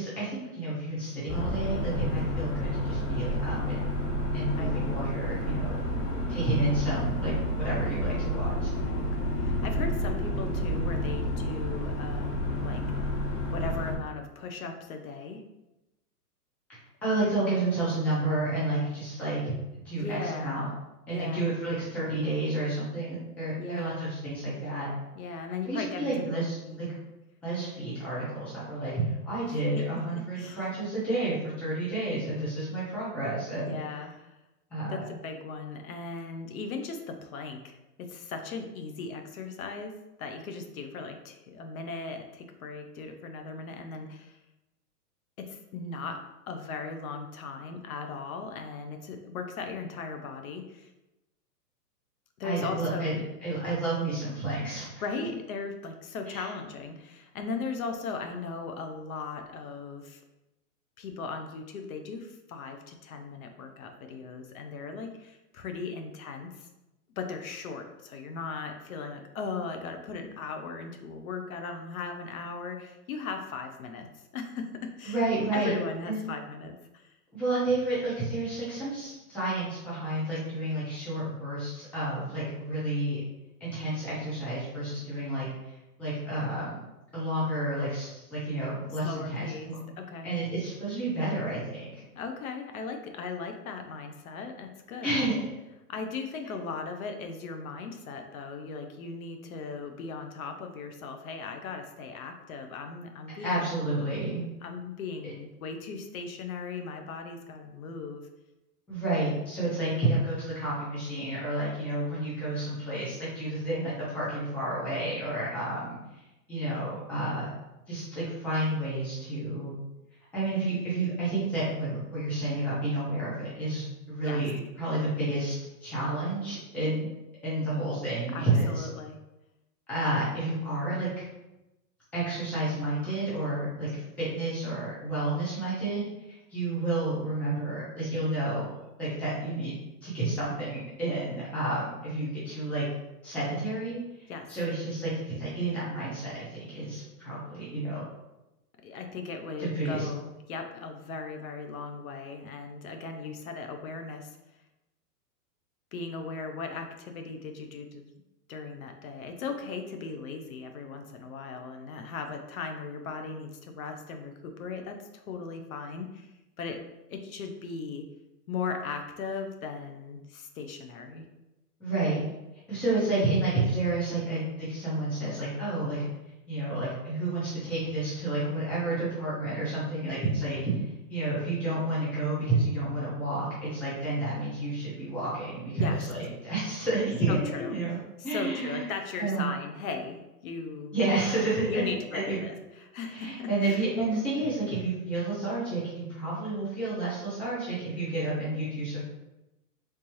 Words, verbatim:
I think, you know, if you've been sitting all day, like, it might feel good to just be, like, up and and typing while you're, you know, taking in some, like, whatever you like to watch. I've heard some people too where they do um, like whatever amount of push-ups a day. Oh, like, they'll give themselves a number and, like, just, like, do X Yeah, amount and, like, do yeah, it for, like, thirty days or something. There there are lots yeah, of things like that. yeah, and then you There used probably to be, get like, into the Buzz routine. like, BuzzFeed articles that were like, "I did one hundred crunches a day for thirty days, and this is my progress," and, Yeah, uh that's a big one, and even just the plank. It's such an easy exercise that you could just do for like two, a minute, take a break, do it for another minute, and then it's not a very long time at all, and it's it works out your entire body. There's I lo also I I I love me some planks. right? They're, like, so challenging. And then there's also I know a lot of people on YouTube, they do five to ten-minute workout videos, and they're, like, pretty intense, but they're short, so you're not feeling like, "Oh, I gotta put an hour into a workout, I don't have an hour." You have five minutes. Right, right, Everyone has and five minutes. well, and they re like, there's, like, some s science behind, like, doing, like, short bursts of, like, really intense exercise versus doing, like like, um, a longer, like, s like, you know, less Slower intense w paced, okay. and it it's supposed to be better, I think. Okay, I like I like that mindset, it's good. I do think a lot of it is your mindset though. You like you need to be on top of yourself. Hey, I got to stay active. I'm I'm being Absolutely. I'm It being way too stationary. My body's got to move. Right, so it's like, you know, go to the coffee machine or, like, you know, when you go someplace, like, do the thing, like, the parking far away or, um, you know, uh, just, like, find ways to I mean, if you if you I think that what what you're saying about being aware of it is really Yes, probably the biggest challenge in in the whole thing because, absolutely. uh, if you are, like, exercise minded or, like, fitness or wellness minded, you will remember like, you'll know, like, that you need to get something in, um, if you get too, like, sedentary. So Yes. it's just, like, get that getting that mindset, I think, is probably, you know, I I think it the would biggest. go, yep, a very, very long way. And again, you said it, awareness, being aware what activity did you do d- during that day. It's okay to be lazy every once in a while and not have a time where your body needs to rest and recuperate. That's totally fine, but it it should be more active than stationary. Right. So it's like and, like, if there's, like, a like, someone says, like, "Oh, like, you know, like, who wants to take this to, like, whatever department or something?" Like, it's like, you know, if you don't wanna go because you don't wanna walk, it's like, then that means you should be walking because, Yes, like, that's, like, so true. you know? So true. Like that's your Um, sign. Hey, you yes. you need to go And do if this. and if you and the thing is, like, if you feel lethargic, you probably will feel less lethargic if you get up and you do some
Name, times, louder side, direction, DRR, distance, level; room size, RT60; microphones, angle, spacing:
voice 1, 0.0-3.9 4.3-5.8 6.3-8.7 17.0-20.7 21.1-24.9 25.7-26.9 27.4-33.8 34.7-35.0 52.4-53.1 53.4-55.0 56.3-56.5 75.0-75.7 76.0-76.2 77.3-83.2 83.6-86.8 87.1-89.7 90.2-91.9 95.0-95.3 103.4-104.5 108.9-116.0 116.5-117.5 117.9-119.7 120.3-125.5 125.8-127.1 127.4-128.8 129.9-131.3 132.1-138.7 139.0-139.7 140.0-142.8 143.2-148.0 149.6-150.1 171.8-172.2 172.7-176.1 176.5-180.8 181.1-188.0 188.2-188.8 189.2-189.5 190.9-191.8 192.1-192.4 193.0-199.0, right 2 dB, 5° left, -9 dB, 0.5 m, -30 dB
sound 1, 1.3-14.0, equal, 75° left, 1.0 m, -30 dB
voice 2, 8.8-12.8 13.5-15.4 19.9-20.7 21.1-21.4 23.6-24.0 25.2-26.9 29.5-30.6 33.7-34.4 34.9-44.4 45.4-50.9 52.4-53.2 55.0-60.2 61.0-66.7 67.2-75.2 75.5-77.1 89.0-89.7 90.0-90.3 92.1-95.2 95.9-103.7 104.6-108.3 124.2-124.5 128.3-129.2 144.3-144.6 148.8-154.4 155.9-158.1 158.5-166.3 166.6-166.8 167.1-168.1 168.5-171.3 185.8-186.0 187.3-187.8 188.2-191.0 191.7-193.8, left 4 dB, 60° left, 5 dB, 0.6 m, -38 dB
3.2 x 3.2 x 2.9 m, 0.97 s
hypercardioid pair, 140°, 48 cm